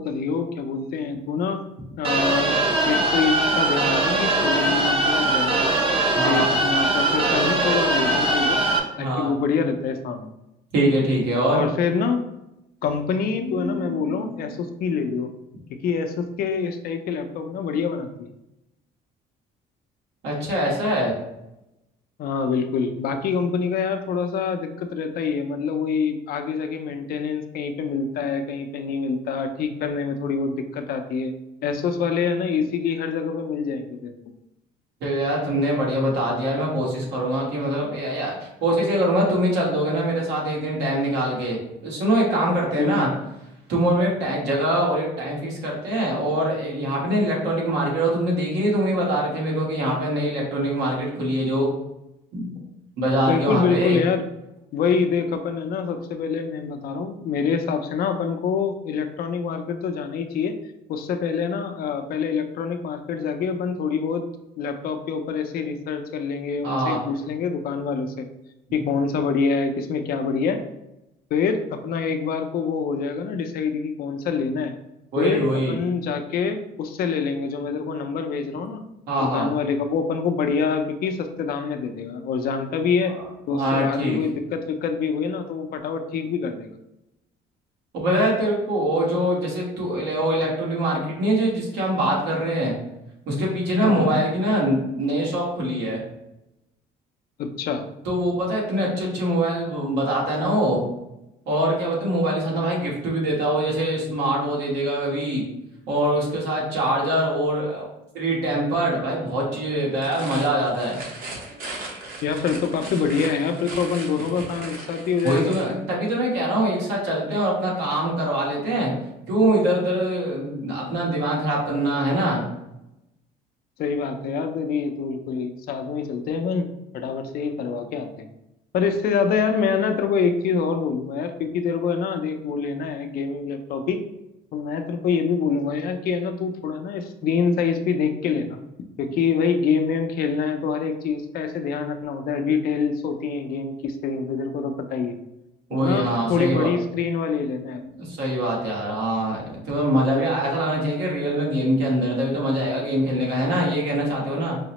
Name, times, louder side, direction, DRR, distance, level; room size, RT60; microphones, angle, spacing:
voice 1, 0.0-1.6 2.0-2.6 2.9-5.7 6.2-8.6 9.0-10.3 11.5-12.2 12.8-15.3 15.8-18.3 22.2-31.3 31.6-34.1 42.8-43.0 53.3-54.2 54.7-60.6 60.9-64.2 64.6-68.3 68.7-70.6 71.3-74.7 75.2-78.8 79.2-83.1 83.5-86.7 93.8-94.2 97.4-97.8 112.2-115.6 123.8-126.7 126.9-128.3 128.7-134.0 134.5-138.6 139.0-145.2 145.7-147.8, left 5 dB, 60° left, 7 dB, 0.5 m, -25 dB
sound 1, 2.0-8.8, right 2 dB, 30° right, 0.6 m, -21 dB
voice 2, 6.1-6.5 9.0-9.3 10.7-11.6 13.4-14.5 20.2-21.1 35.0-41.6 41.8-43.1 43.7-51.7 52.3-52.5 53.0-54.0 66.6-67.0 75.1-75.8 79.1-79.5 83.5-84.2 87.9-92.7 93.3-96.0 98.0-100.8 101.5-105.4 105.9-107.8 108.1-111.0 114.2-114.3 115.2-118.9 119.3-122.4 145.7-146.7 147.8-154.6, right 1 dB, 85° right, -3 dB, 1.3 m, -23 dB
sound 2, 110.0-115.7, right 2 dB, 55° right, 1.0 m, -37 dB
4.8 x 2.0 x 2.9 m, 0.90 s
cardioid pair, 110°, 17 cm